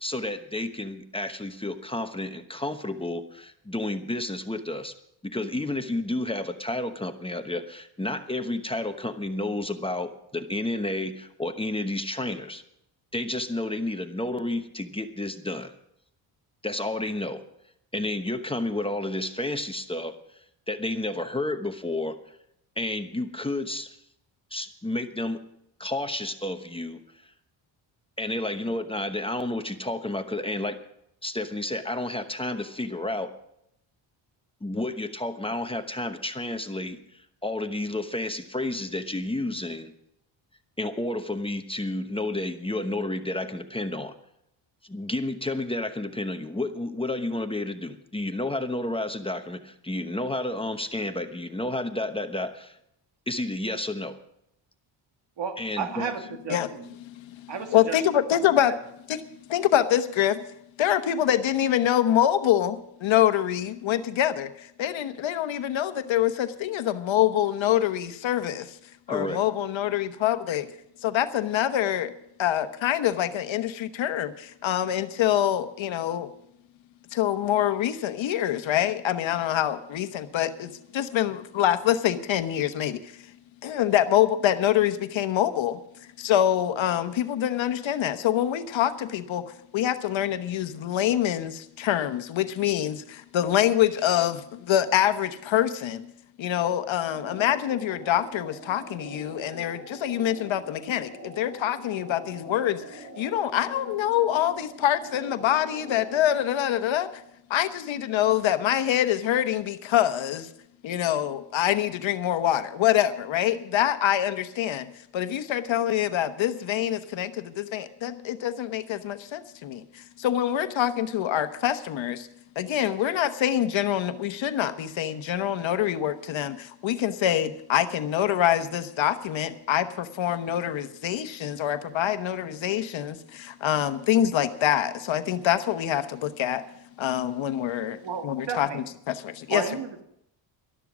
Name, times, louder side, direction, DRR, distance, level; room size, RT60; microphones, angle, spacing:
voice 1, 0.0-4.9 5.2-12.6 13.1-15.7 16.6-17.4 17.9-20.2 20.7-22.4 22.8-24.0 24.5-25.4 25.8-27.0 28.2-30.8 31.2-33.3 34.6-39.9 40.8-44.1 44.8-52.8 53.3-54.2 55.6-56.1 69.1-69.4, left 1 dB, 10° left, 8 dB, 1.0 m, -31 dB
voice 2, 55.4-56.9 57.5-58.0 58.5-58.7 138.0-138.9 139.5-140.0, right 6 dB, 55° right, 6 dB, 2.0 m, -33 dB
voice 3, 57.0-58.7 59.5-60.4 60.8-68.8 69.1-70.7 71.0-72.1 72.4-76.3 77.1-83.2 83.6-85.8 86.2-89.4 89.7-96.1 96.4-107.1 107.5-110.5 110.8-122.3 122.6-136.6 137.0-138.0 138.2-139.6, left 11 dB, 65° left, 10 dB, 1.1 m, -25 dB
sound 1, 97.0-106.6, right 1 dB, 35° right, 5.7 m, -44 dB
12.5 x 12.5 x 6.1 m, 0.76 s
cardioid pair, 100°, 50 cm